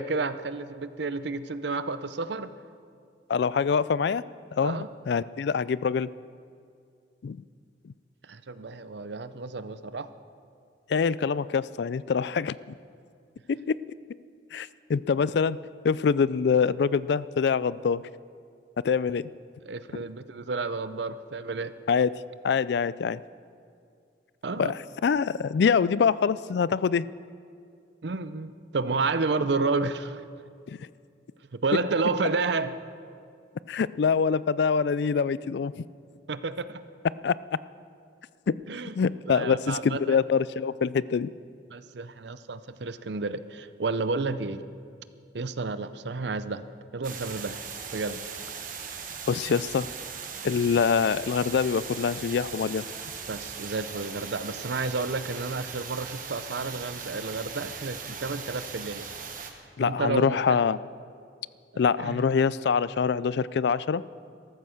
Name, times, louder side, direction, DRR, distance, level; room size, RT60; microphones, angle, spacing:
voice 1, 0.0-2.5 4.6-4.9 8.2-10.1 19.7-21.7 24.4-24.7 28.0-30.2 31.5-32.7 36.3-36.8 38.7-38.9 39.3-40.2 41.7-44.6 45.3-46.6 46.9-47.6 47.9-48.2 53.3-59.1 59.8-60.6 61.7-62.2, right 3 dB, 65° right, 12 dB, 0.6 m, -31 dB
voice 2, 3.3-4.2 4.5-6.1 7.2-7.4 7.8-7.9 10.9-12.6 13.5-13.7 14.5-15.6 15.8-18.0 18.8-19.3 21.9-22.1 22.4-23.2 24.6-27.1 30.7-30.8 33.7-35.8 37.2-37.3 38.5-38.6 39.0-41.3 49.3-49.9 50.4-52.8 59.8-60.8 61.8-64.0, left 6 dB, 65° left, 18 dB, 0.3 m, -25 dB
sound 1, 47.0-59.5, right 6 dB, 45° right, 1.3 m, -39 dB
14.0 x 13.5 x 6.4 m, 2.3 s
head